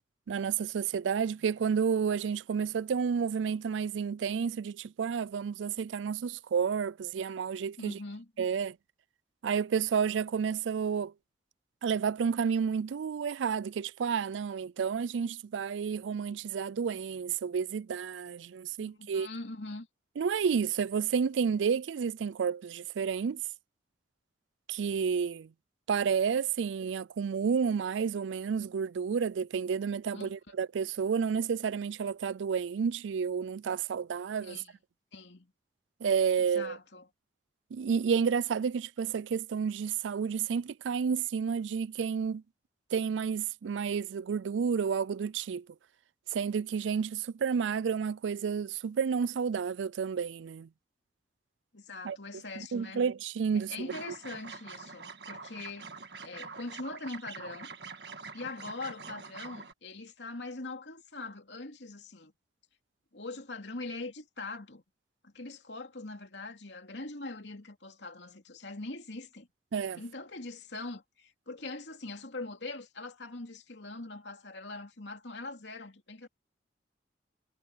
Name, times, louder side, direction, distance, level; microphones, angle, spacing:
voice 1, 0.3-8.0 8.4-8.8 9.4-11.1 11.8-19.3 20.2-23.4 24.7-25.5 25.9-34.6 36.0-36.8 37.7-42.4 42.9-45.7 46.3-50.7 52.0-52.2 52.6-53.9 69.7-70.0, right 6 dB, 90° right, 0.4 m, -30 dB
voice 2, 7.8-8.3 18.8-19.9 30.1-30.3 34.4-34.8 35.1-35.5 36.5-37.1 51.7-53.0 53.5-55.9 56.2-57.7 58.3-62.3 63.1-64.8 65.2-69.5 70.0-76.3, left 2 dB, 75° left, 2.8 m, -42 dB
sound 1, 53.9-59.7, right 4 dB, 65° right, 1.8 m, -45 dB
head